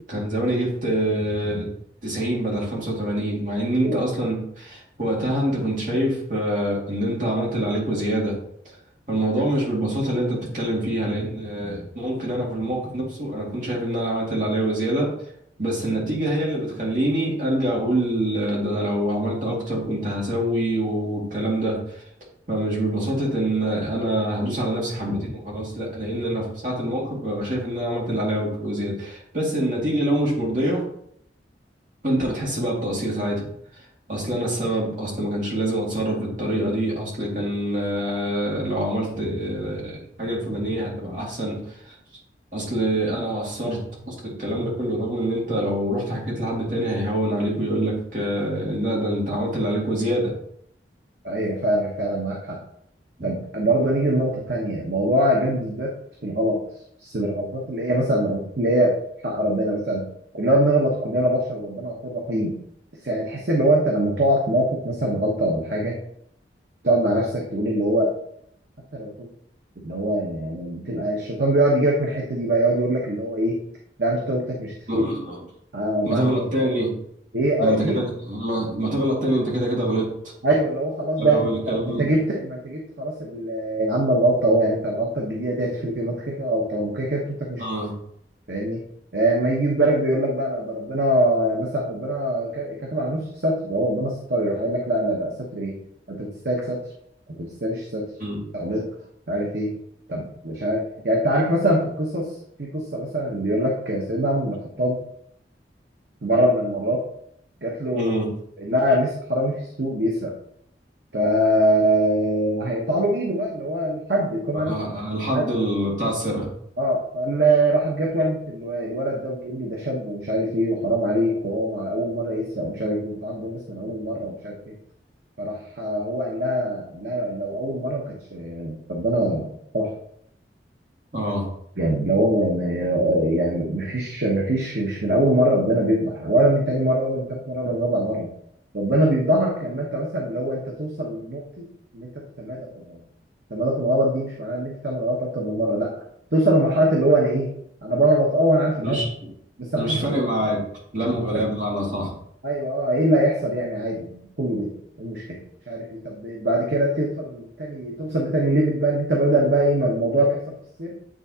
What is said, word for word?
كان زماني جبت آه، تسعين بدل خمسة وتمانين، مع ان انت اصلا في وقتها انت كنت شايف آه، ان انت عملت اللي عليك وزيادة. فالموضوع مش بالبساطة اللي انت بتتكلم فيها، لان آه، ممكن انا في الموقف نفسه انا كنت شايف ان انا عملت اللي عليا وزيادة، بس النتيجة هي اللي بتخليني ارجع اقول آه، ده أنا لو عملت اكتر كنت هسوي والكلام ده. فمش ببساطة إن أنا هدوس على نفسي حبتين وخلاص، لا، لأن أنا في ساعة الموقف ببقى شايف إن أنا عملت اللي عليا وزيادة. بس النتيجة لو مش مرضية فأنت بتحس بقى بتقصير ساعتها. أصل أنا السبب، أصل ما كانش لازم أتصرف بالطريقة دي، أصل كان آه، لو عملت آه، حاجة الفلانية هتبقى أحسن، أصل أنا قصرت، أصل الكلام ده كله. رغم إن أنت لو رحت حكيت لحد تاني هيهون عليك ويقول لك آه، لا، ده أنت عملت اللي عليك وزيادة. ايوه فعلا فعلا معاك حق. طب برضه نيجي لنقطة تانية، موضوع البيت بالذات في الغلط، بس الغلطات اللي هي مثلا اللي هي في حق ربنا مثلا، كلنا بنغلط، كلنا بشر، ربنا غفور رحيم. بس يعني تحس ان هو انت لما تقع في موقف مثلا غلطة او حاجة، تقعد مع نفسك تقول اللي هو حتى لو كنت اللي هو يعني بتبقى الشيطان بيقعد يجيلك من الحتة دي بقى، يقعد يقول لك اللي هو ايه، ده انت توبتك مش تستاهل. اه ما مثلا تغلط تاني، ايه اه انت كده، ما, ما تغلط تاني، انت كده كده غلطت. ايوه اللي هو خلاص بقى، فاهم الكلام انت ده؟ جبت، ما انت جبت خلاص ال- يا عم الغلطه اهو، يعني انت الغلطه الجديده دي هتفرق في دماغك كده غلطه، وكده كده انت مش اه فاهمني. آه، ما يجي في بالك بيقول لك بقى ده ربنا، مثلا ربنا ك- كاتب على نفسه الستر، ده هو ربنا ستر، يروح يقول لك لا لا لا، ستر ايه؟ انت بتستاهل ستر، انت ما بتستاهلش ستر، أمم. انت غلطت، مش عارف ايه. طب مش عارف، يعني انت عارف مثلا في القصص، في قصه مثلا بيقول لك سيدنا عمر بن الخطاب مره من المرات جات له، أمم. لقى مسك حرامي في السوق بيسرق، فهيقطع له ايده بقى، اللي هو الحد يكون عارف آه، الحد الحد. ال- بتاع السرقة. اه فال- راحت جت والدة الو- الولد ده بتقول له ده شاب ومش عارف ايه وحرام عليك، وهو اول مره يسرق ومش عارف ايه، وعنده الناس من اول مره ومش عارف ايه. فراح هو قال لها لا، لو اول مره ما كانش ربنا فرح. اه يعني لو هو ما- يعني مفيش مفيش مش من اول مره ربنا بيفضح، ولا من تاني مره، ولا من تالت مره، ولا من رابع مره. ربنا بيفضحك لما انت مثلا لو انت توصل لنقطه ان انت تتمادى في الغلط. تتمادى في الغلط دي مش معناها ان انت تعمل غلط اكتر من مره، لا، توصل لمرحله اللي هو انا ايه، انا بغلط اه وانا عارف ان انا مش غلط، بس انا مش مش فارق هعمل. معاك لا اه مش مبالاة عارف. بمعنى صح. ايوه اه ايه اللي هيحصل يعني، عادي، كله ايه، إيه المشكله، مش عارف ايه. طب بعد كده توصل لتاني، توصل لتاني ليفل بقى، ان انت بدل بقى ايه، ما الموضوع بيحصل في السر،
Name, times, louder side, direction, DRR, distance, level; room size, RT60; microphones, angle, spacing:
voice 1, 0.1-1.7 2.0-8.3 8.6-8.8 9.1-15.1 15.6-22.0 22.5-30.8 32.0-33.4 34.1-41.9 42.5-43.8 44.1-50.3 74.9-75.4 76.0-76.9 77.6-80.3 81.2-82.1 87.6-87.9 98.2-98.4 107.9-108.3 114.5-116.5 131.1-131.5 148.8-149.3 149.7-150.6 150.9-152.2, right 1 dB, 45° right, -3 dB, 2.2 m, -25 dB
voice 2, 51.2-52.6 53.2-55.9 56.2-56.6 57.0-58.9 59.2-60.1 60.3-62.5 63.0-66.0 66.8-68.1 68.9-69.3 69.8-73.6 74.0-75.0 75.7-76.4 77.3-78.0 80.4-87.6 88.5-88.8 89.1-95.8 96.1-96.8 97.3-98.0 98.5-98.8 99.3-99.7 100.1-102.3 102.6-105.0 106.2-107.0 107.6-108.1 108.6-110.3 111.1-114.8 115.3-115.4 116.8-124.6 125.4-129.9 131.8-138.3 138.7-141.6 141.9-143.0 143.5-145.9 146.3-147.5 147.8-149.0 149.6-150.2 151.0-151.4 152.4-154.7 155.0-155.4 155.7-160.9, right 1 dB, 65° right, -2 dB, 1.1 m, -23 dB
8.8 x 4.0 x 2.9 m, 0.70 s
head